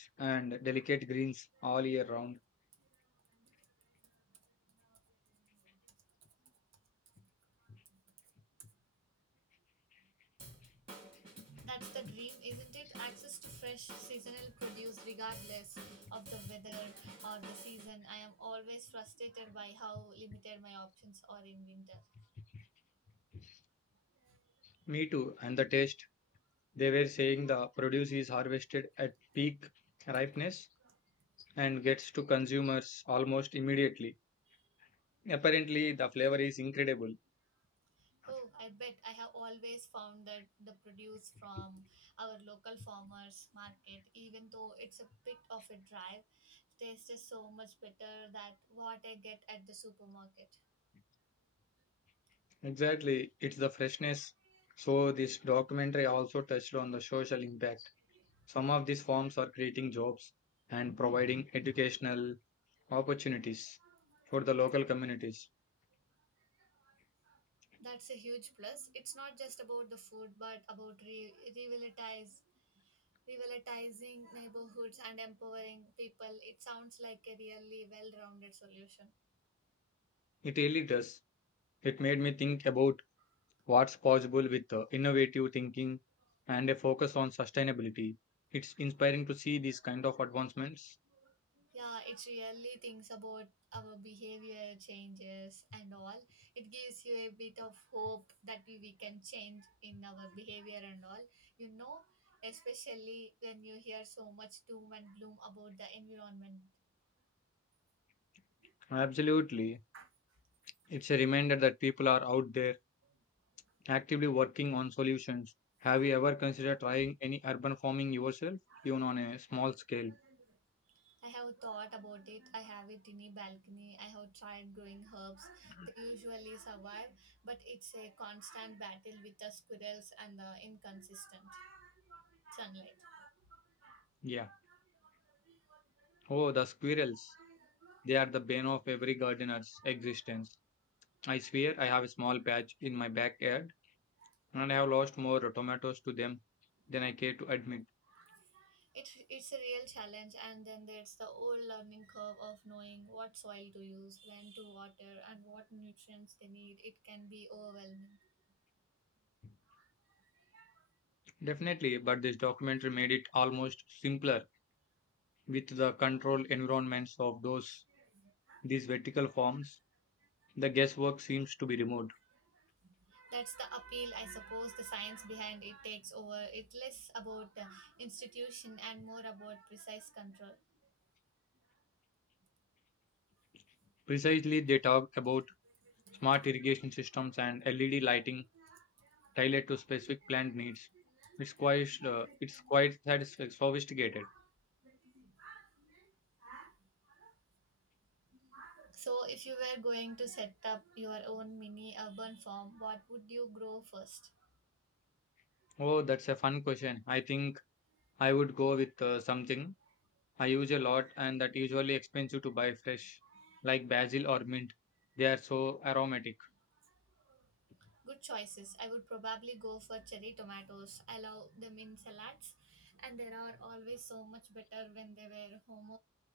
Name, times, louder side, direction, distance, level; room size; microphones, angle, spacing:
voice 1, 0.0-2.4 11.4-11.5 24.9-25.9 26.8-29.7 30.1-30.7 31.6-34.1 35.3-37.2 52.6-54.3 54.8-57.9 58.5-60.3 60.7-62.4 62.9-63.8 64.3-65.5 80.4-81.2 81.8-83.0 83.7-86.0 86.5-88.2 88.5-90.9 108.9-109.8 110.9-112.8 113.9-115.5 115.8-118.6 118.8-120.2 125.8-125.9 134.2-134.5 136.3-137.3 138.0-140.5 141.2-143.7 144.5-146.4 146.9-147.8 161.4-164.4 165.5-167.8 168.6-169.8 170.6-172.2 184.1-185.4 186.2-188.4 189.4-190.9 191.4-194.3 205.8-207.6 208.2-209.7 210.4-213.2 213.6-214.7 215.2-216.3, left 6 dB, 40° left, 0.3 m, -33 dB
voice 2, 5.4-5.8 7.9-8.0 11.5-22.0 24.2-24.4 30.8-30.9 38.0-50.5 54.2-54.6 58.1-58.3 59.8-59.9 63.8-64.4 66.6-67.0 67.3-67.4 67.8-72.4 73.3-79.1 91.1-106.7 108.6-108.7 109.9-110.1 116.0-116.1 116.6-116.7 117.0-117.1 118.7-119.0 119.5-119.7 119.9-120.6 120.9-134.0 134.4-136.2 137.3-138.1 139.8-140.4 141.4-141.5 144.2-144.3 148.1-158.2 159.7-160.8 167.9-168.6 172.5-180.9 186.1-186.6 187.3-187.4 188.2-188.3 188.6-189.4 190.2-192.9 194.1-194.4 194.8-196.1 196.4-196.8 197.1-197.3 198.3-204.3 211.0-211.2 211.7-211.9 213.2-213.6 216.8-216.9 217.2-217.5 217.9-226.0, right 3 dB, 90° right, 0.9 m, -47 dB
Drum kit / Drum, 10.4-17.9, right 2 dB, 30° right, 1.8 m, -53 dB
3.2 x 2.2 x 3.5 m
head